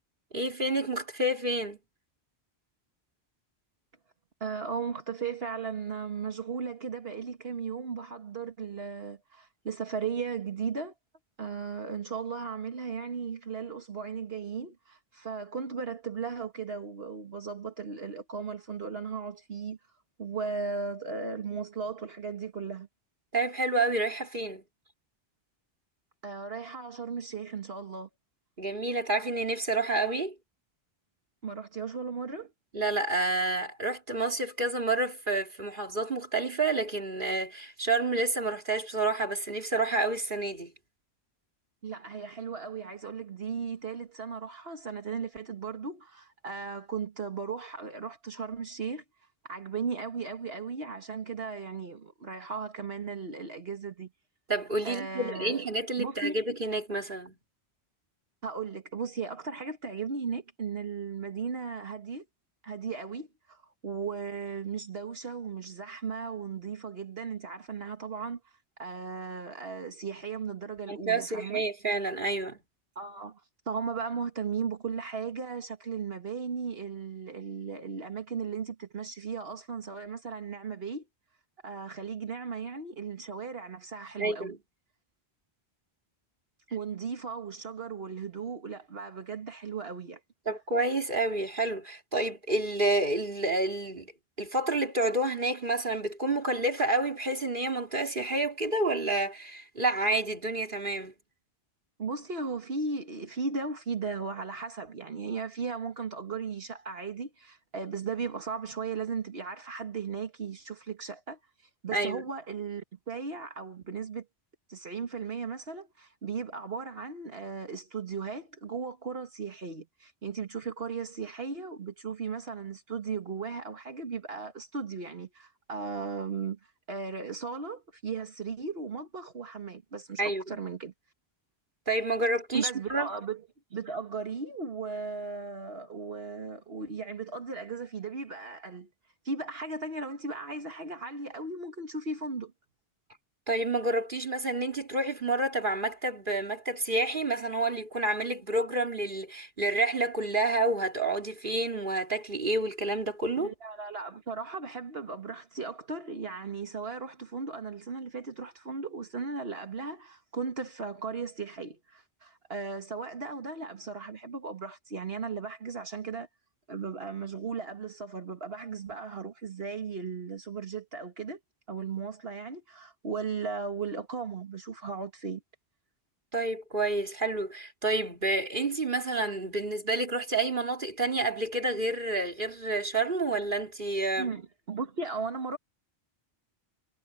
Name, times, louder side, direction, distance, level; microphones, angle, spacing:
voice 1, 0.3-1.8 23.3-24.6 28.6-30.3 32.7-40.7 54.5-57.3 70.9-72.6 84.2-84.6 90.5-94.1 94.4-101.1 111.9-112.2 130.2-130.6 131.9-133.1 143.5-153.5 176.3-184.3, right 2 dB, 55° right, 3.0 m, -29 dB
voice 2, 4.4-10.9 11.4-19.8 20.2-22.9 26.2-28.1 31.4-32.5 41.8-49.0 49.5-54.1 54.8-55.7 56.0-56.4 58.4-62.3 62.6-68.5 68.8-71.6 73.0-73.4 73.7-81.0 81.6-84.5 86.7-90.2 102.0-111.4 111.8-114.3 114.7-126.6 126.9-130.9 132.5-133.4 133.7-138.9 139.3-142.5 153.4-166.3 166.7-171.4 171.7-175.4 184.2-184.4 184.7-185.6, right 5 dB, 70° right, 1.9 m, -36 dB
omnidirectional pair, 1.1 m